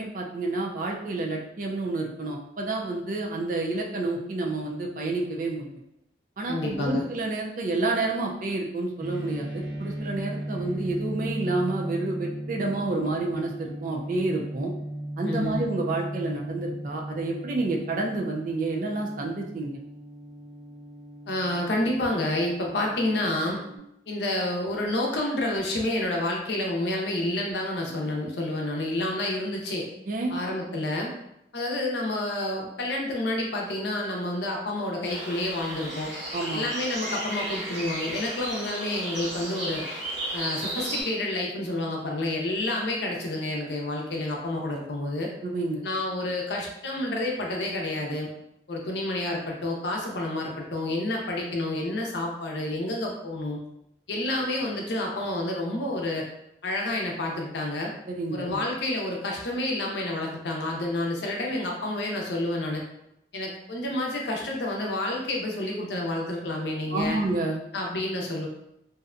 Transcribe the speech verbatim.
பார்த்தீங்கன்னா, வாழ்க்கையில லட்சியம்னு ஒண்ணு இருக்கணும். அப்பதான் வந்து அந்த இலக்க நோக்கி நம்ம வந்து பயணிக்கவே முடியும். ஆனா, ஒரு கண்டிப்பாங்க. சில நேரத்துல எல்லா நேரமும் அப்படியே இருக்கும்னு சொல்ல முடியாது. ஒரு சில நேரத்துல வந்து எதுவுமே இல்லாம வெறு வெற்றிடமா ஒரு மாரி மனசு இருக்கும். அப்படியே இருக்கும். அந்த மாரி ம். உங்க வாழ்க்கையில நடந்திருக்கா? அத எப்படி நீங்க கடந்து வந்தீங்க? என்னலாம் சந்திச்சீங்க? ஆ கண்டிப்பாங்க. இப்ப பார்த்தீங்கன்னா, இந்த ஒரு நோக்கம்ன்ற விஷயமே என்னோட வாழ்க்கையில உண்மையாலுமே இல்லன்னு தாங்க நான் சொன்னேன் சொல்லுவேன் நானு. இல்லாம தான் இருந்துச்சே ஏன்? ஆரம்பத்துல. அதாவது நம்ம கல்யாணத்துக்கு முன்னாடி பார்த்தீங்கன்னா, நம்ம வந்து அப்பா, அம்மாவோட கைக்குள்ளேயே வாழ்ந்திருப்போம். ஆமா. எல்லாமே நமக்கு அப்பா, அம்மா குடுத்துருவாங்க. எனக்கெல்லாம் உண்மையாலுமே எங்களுக்கு வந்து ஒரு அ சொஃபிஸ்டிகேட்டட் லைஃப்ன்னு சொல்லுவாங்க பாருங்களேன். எல்லாமே கிடைச்சதுங்க எனக்கு என் வாழ்க்கையில எங்க அப்பா, அம்மா கூட இருக்கும்போது. அருமைங்க. நான் ஒரு கஷ்டம்ன்றதே பட்டதே கிடையாது. ஒரு துணிமணியா இருக்கட்டும், காசு பணமா இருக்கட்டும், என்ன படிக்கணும், என்ன சாப்பாடு, எங்கெங்க போணும், எல்லாமே வந்துட்டு அப்பா, அம்மா வந்து ரொம்ப ஒரு அழகா என்ன பார்த்துக்கிட்டாங்க. ஒரு சரிங்க. வாழ்க்கையில ஒரு கஷ்டமே இல்லாம என்ன வளர்த்துட்டாங்க. அது நான் சில டைம் எங்க அப்பா அம்மாவே நான் சொல்லுவேன் நானு. எனக்கு கொஞ்சமாச்சும் கஷ்டத்த வந்து வாழ்க்கை எப்படி சொல்லிக் குடுத்து வளர்த்துருக்கலாமே நீங்க, ஆமாங்க. அப்படின்னு நான் சொல்லுவேன்.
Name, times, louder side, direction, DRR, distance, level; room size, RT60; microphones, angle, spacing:
voice 1, 0.0-5.7 6.4-14.7 15.2-19.7 30.1-30.3 36.3-36.7 45.4-45.8 58.1-58.6 66.9-67.6, right 2 dB, 45° right, 0 dB, 0.4 m, -29 dB
voice 2, 6.5-7.1 15.2-15.6 21.3-23.6 24.1-29.9 30.3-31.1 31.5-36.1 36.5-39.8 40.3-45.3 45.8-48.3 48.7-53.6 54.1-56.3 56.6-57.9 58.3-62.8 63.3-67.2 67.7-68.5, left 1 dB, 70° left, -1 dB, 0.5 m, -29 dB
sound 1, 9.0-23.8, right 1 dB, 5° left, 0.7 m, -37 dB
sound 2, 35.1-41.0, right 1 dB, 75° right, 1.0 m, -34 dB
2.7 x 2.1 x 2.4 m, 0.81 s
head